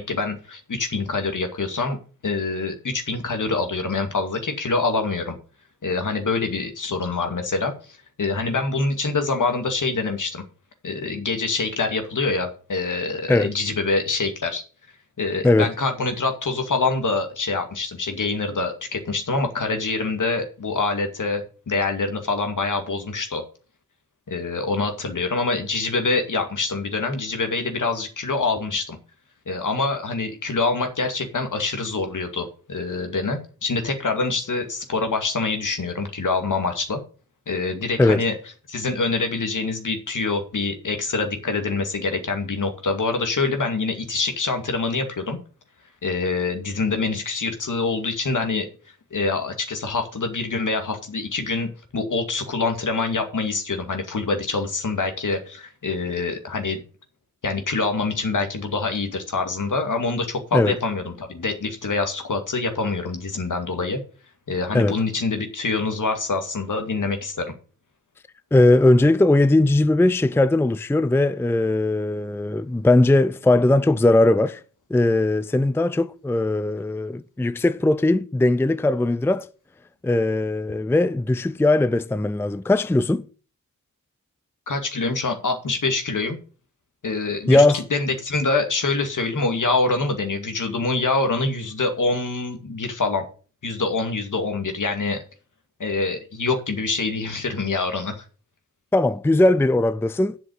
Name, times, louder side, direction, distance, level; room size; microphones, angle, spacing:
voice 1, 0.0-2.0 2.2-5.4 5.8-10.4 10.8-14.6 15.2-23.4 24.3-29.0 29.5-37.0 37.5-38.4 38.7-45.4 46.0-48.7 49.1-56.8 57.4-64.0 64.5-67.5 84.7-86.4 87.0-93.2 93.6-95.2 95.8-98.2, left 3 dB, 70° left, 2.2 m, -25 dB
voice 2, 68.5-74.6 74.9-79.5 80.0-83.3 87.5-87.8 98.9-100.4, left 2 dB, 10° left, 0.4 m, -19 dB
8.0 x 6.0 x 7.8 m
wide cardioid pair, 70°, 32 cm